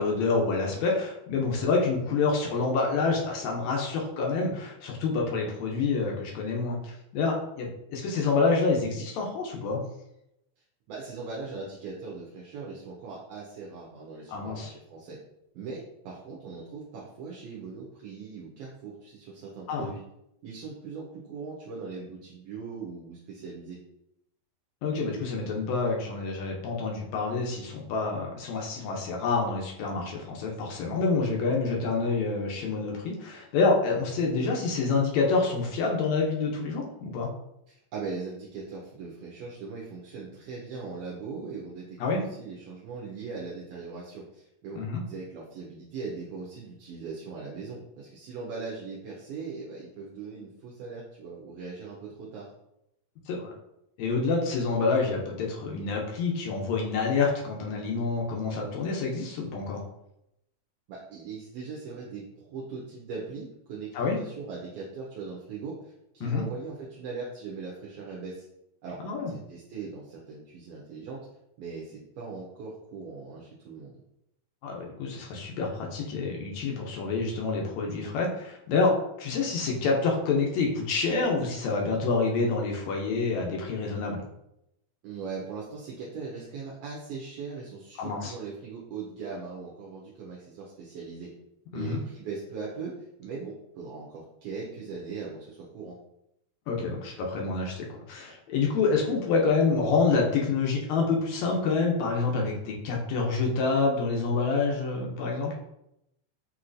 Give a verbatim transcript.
à l'odeur ou à l'aspect. Mais bon, c'est vrai qu'une couleur sur l'emballage, ça ça me rassure quand même, surtout, bah, pour les produits, heu, que je connais moins. D'ailleurs, il y a est-ce que ces emballages-là, ils existent en France ou pas? Bah, ces emballages à indicateurs de fraîcheur, ils sont encore assez rares hein, dans les Ah mince. supermarchés français. Mais par contre, on en trouve parfois chez Monoprix ou Carrefour, tu sais, sur certains Ah! produits. Ils sont de plus en plus courants, tu vois, dans les boutiques bio ou spécialisées. OK, bah, du coup, ça m'étonne pas que j'en ai j'avais pas entendu parler s'ils sont pas ils sont assez ils sont assez rares dans les supermarchés français forcément. Mais bon, je vais quand même jeter un œil, heu, chez Monoprix. D'ailleurs, heu, on sait déjà si ces indicateurs sont fiables dans la vie de tous les jours ou pas? Ah ben les indicateurs f- de fraîcheur, justement, ils fonctionnent très bien en labo et vont Ah détecter oui? aussi les changements liés à la détérioration. Mais bon, Mmh. c'est vrai que leur fiabilité, elle dépend aussi de l'utilisation à la maison. Parce que si l'emballage, il est percé, eh ben, ils peuvent donner une fausse alerte, tu vois, ou réagir un peu trop tard. C'est vrai. Et au-delà de ces emballages, il y a peut-être, une appli qui envoie une alerte quand un aliment commence à tourner, ça existe ou pas encore? Bah, il existe déjà, c'est vrai, des prototypes d'applis Ah connectés oui? bien sûr à des capteurs, tu vois, dans le frigo, qui vont Mmh. envoyer en fait une alerte si jamais la fraîcheur elle baisse. Alors, Ah ouais. c'est testé dans certaines cuisines intelligentes, mais c'est pas encore courant hein, chez tout le monde. Ah bah, du coup, ce serait super pratique et utile pour surveiller justement les produits frais. D'ailleurs, tu sais si ces capteurs connectés, ils coûtent cher ou si ça va bientôt arriver dans les foyers à des prix raisonnables? Ouais, pour l'instant, ces capteurs, ils restent quand même assez chers et sont Ah surtout mince. dans les frigos haut de gamme hein, ou encore vendus comme accessoires spécialisés. Et les Mmh. prix baissent peu à peu, mais bon, il faudra encore quelques années avant que ce soit courant. OK, donc je suis pas prêt de m'en acheter, quoi. Et du coup, est-ce qu'on pourrait quand même rendre la technologie un peu plus simple quand même, par exemple avec des capteurs jetables dans les emballages, heu, par exemple?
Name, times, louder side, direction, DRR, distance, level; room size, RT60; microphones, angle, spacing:
voice 1, 0.0-9.8 14.3-14.7 19.7-19.9 24.8-37.3 42.0-42.2 44.8-45.0 53.3-53.5 54.0-59.8 63.9-64.2 66.2-66.4 69.0-69.3 74.6-84.2 88.0-88.3 91.7-92.0 96.7-105.6, left 4 dB, 75° left, -1 dB, 2.0 m, -27 dB
voice 2, 10.9-15.2 15.5-20.0 20.4-23.8 37.7-44.8 45.1-52.5 60.9-68.5 68.8-69.0 69.3-71.2 71.6-73.9 85.0-91.3 91.7-96.0, right 4 dB, 70° right, -4 dB, 1.7 m, -40 dB
6.1 x 3.0 x 2.6 m, 0.82 s
omnidirectional pair, 3.3 m